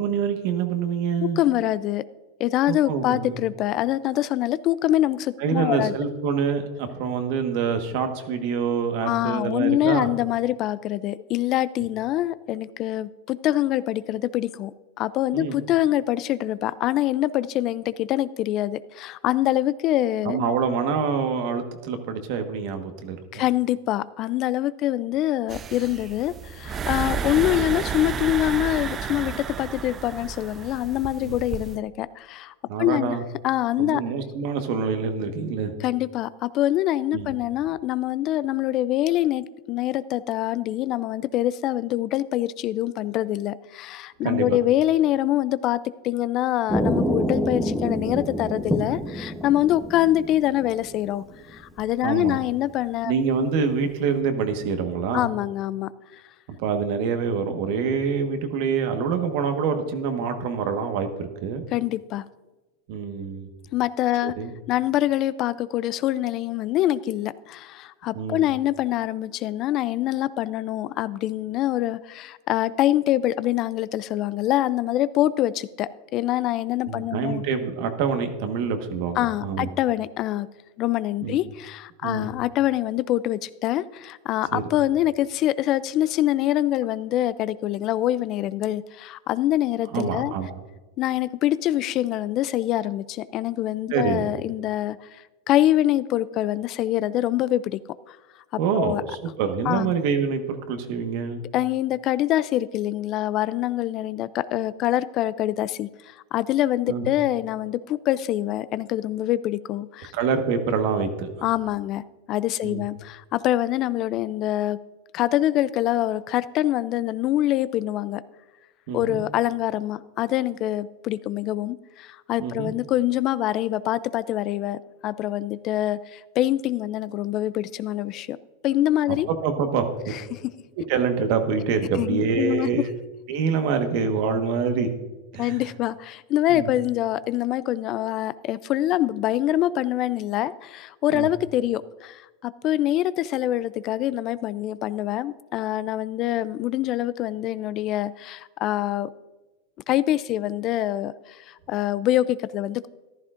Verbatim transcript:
மணி வரைக்கும் என்ன பண்ணுவீங்க? தூக்கம் வராது. ஏதாவது ஓ! பார்த்துட்டு இருப்பேன். அதான் நான் தான் சொன்னேன்ல, தூக்கமே நமக்கு கையில சுத்தமா இந்த வராது. செல்ஃபோனு, அப்புறம் வந்து இந்த ஷார்ட்ஸ் வீடியோ ஆ ஆப் இதெல்லாம் ஒண்ணு இருக்கா? அந்த மாதிரி பார்க்குறது. இல்லாட்டினா, எனக்கு புத்தகங்கள் படிக்கிறது பிடிக்கும். அப்போ வந்து ம். புத்தகங்கள் படிச்சுட்டு இருப்பேன். ஆனா என்ன படிச்சேன்னு என்கிட்ட கேட்டா எனக்கு தெரியாது. அந்த அளவுக்கு ஆமா. அவ்வளோ மன அழுத்தத்தில படிச்சா எப்படி ஞாபகத்துல இருக்கும்? கண்டிப்பா. அந்த அளவுக்கு வந்து இருந்தது. ஆ ஒண்ணும் இல்லன்னா, சும்மா தூங்காம சும்மா விட்டத்த பார்த்துட்டு இருப்பாங்கன்னு சொல்லுவாங்கல்ல, அந்த மாதிரி கூட இருந்திருக்கேன். அப்ப நான் அடடா! என்ன ஆ அந்த ரொம்ப மோசமான சூழ்நிலையில இருந்திருக்கீங்களே! கண்டிப்பா. அப்ப வந்து நான் என்ன ம். பண்ணேன்னா, நம்ம வந்து நம்மளுடைய வேலை நே நேரத்த தாண்டி நம்ம வந்து பெருசா வந்து உடல் பயிற்சி எதுவும் பண்றதில்ல. கண்டிப்பா. நம்மளுடைய வேலை நேரமும் வந்து பார்த்துக்கிட்டிங்கன்னா, நமக்கு உடல் பயிற்சிக்கான நேரத்த தர்றதில்ல. நம்ம வந்து உட்கார்ந்துட்டே தானே வேலை செய்றோம். அதனால ஆமா. நான் என்ன பண்ணேன் நீங்க வந்து வீட்ல இருந்தே பணி செய்றவங்களா? ஆமாங்க, ஆமா. அப்ப அது நெறையாவே வரும். ஒரே வீட்டுக்குள்ளேயே அலுவலகம் போனா கூட ஒரு சின்ன மாற்றம் வரலாம் வாய்ப்பு இருக்கு. கண்டிப்பா. ம். மத்த சரி. நண்பர்களையும் பார்க்கக்கூடிய சூழ்நிலையும் வந்து எனக்கு இல்ல. அப்போ நான் ம். என்ன பண்ண ஆரம்பிச்சேன்னா, நான் என்னலாம் பண்ணணும் அப்படின்னு ஒரு அ டைம் டேபிள் அப்படின்னு ஆங்கிலத்தில சொல்லுவாங்கல்ல, அந்த மாதிரி போட்டு வச்சுக்கிட்டேன். ஏன்னா நான் என்னென்ன டைம் பண்ணணும் டேபிள் அட்டவணை தமிழ்ல ஆ சொல்லுவாங்க. ஆ. அட்டவணை. ஆ ரொம்ப நன்றி. ம். அ ம். அட்டவணை வந்து போட்டு வச்சுக்கிட்டேன். அ சரி. அப்போ வந்து எனக்கு சி ச சின்ன சின்ன நேரங்கள் வந்து கிடைக்கும் இல்லைங்களா? ஓய்வு நேரங்கள். அந்த நேரத்தில ஆமா, ஆமா. நான் எனக்கு பிடிச்ச விஷயங்கள் வந்து செய்ய ஆரம்பிச்சேன். எனக்கு வந்து சரி. இந்த கைவினை பொருட்கள் வந்து செய்யறது ரொம்பவே பிடிக்கும். ஓ! அப்போ சூப்பர். ஆ எந்த மாரி கைவினை பொருட்கள் செய்வீங்க? அ இந்த கடிதாசி இருக்கு இல்லைங்களா? வர்ணங்கள் நிறைந்த க அ கலர் க கடிதாசி. அதில வந்துட்டு ம். நான் வந்து பூக்கள் செய்வேன். எனக்கு அது ரொம்பவே பிடிக்கும். கலர் பேப்பர் எல்லாம் வைத்து. ஆமாங்க. அது ம். செய்வேன். அப்புறம் வந்து நம்மளுடைய இந்த கதகுகளுக்கெல்லாம் ஒரு கர்டன் வந்து அந்த நூல்லயே பின்னுவாங்க. ஒரு ம். அலங்காரமா. அது எனக்கு பிடிக்கும் மிகவும். அப்புறம் ம்ஹ்ம். வந்து கொஞ்சமா வரைவேன். பார்த்து பார்த்து வரைவேன். அப்புறம் வந்துட்டு பெயிண்டிங் வந்து எனக்கு ரொம்பவே பிடிச்சமான விஷயம். இப்ப இந்த மாதிரி அப்பப்பப்பப்பா! மல்டி டேலண்டடா போயிட்டே இருக்கு. அப்படியே இந்த மா நீளமா இருக்கு வால் மாதிரி. கண்டிப்பா. இந்த மாரி ம். கொஞ்சம் இந்த மாரி கொஞ்சம் அ ஃபுல்லா பயங்கரமா பண்ணுவேன்னு இல்ல. ஓரளவுக்கு ம். தெரியும். அப்போ நேரத்த செலவிடுறதுக்காக இந்த மாரி பண்ணி பண்ணுவேன். அ நான் வந்து முடிஞ்ச அளவுக்கு வந்து என்னுடைய அ கைபேசிய வந்து அ உபயோகிக்கிறத வந்து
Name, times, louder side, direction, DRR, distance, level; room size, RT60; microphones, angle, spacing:
voice 1, 0.0-1.4 2.7-3.4 5.4-10.1 15.3-15.5 20.2-23.4 31.2-31.4 32.7-33.2 33.8-35.7 37.1-37.3 44.2-44.6 52.0-52.4 53.0-55.2 56.6-61.7 62.9-63.5 64.2-64.5 68.1-68.5 76.8-79.7 81.2-81.4 82.0-82.3 84.5-84.6 89.9-90.5 93.9-94.2 98.6-101.4 106.9-107.0 110.1-111.3 112.6-112.9 118.9-119.2 122.4-122.7 129.1-129.2 129.4-130.1 130.9-132.8 133.3-134.9 135.3-135.6 136.5-136.7 141.1-141.3, right 6 dB, 60° right, 6 dB, 1.3 m, -26 dB
voice 2, 1.4-2.0 2.4-5.9 9.0-20.4 23.3-29.3 29.6-32.5 32.8-33.2 33.4-34.0 35.8-53.1 53.4-53.5 55.1-55.9 61.7-62.2 63.7-64.3 64.7-77.4 79.2-80.5 80.8-90.3 91.0-97.8 98.1-98.2 98.7-99.0 99.6-99.9 101.5-110.1 111.4-112.0 112.3-114.8 115.1-118.2 118.9-128.4 128.6-129.3 130.1-130.4 132.0-132.7 135.4-149.1 149.9-152.9, left 13 dB, 45° left, 17 dB, 0.3 m, -25 dB
sound 1, 25.5-31.8, right 7 dB, 25° right, 0.4 m, -31 dB
sound 2, 46.7-51.2 51.5-51.9, equal, 5° right, 1.0 m, -27 dB
14.0 x 12.0 x 2.5 m, 1.2 s
supercardioid pair, 130°, 0 cm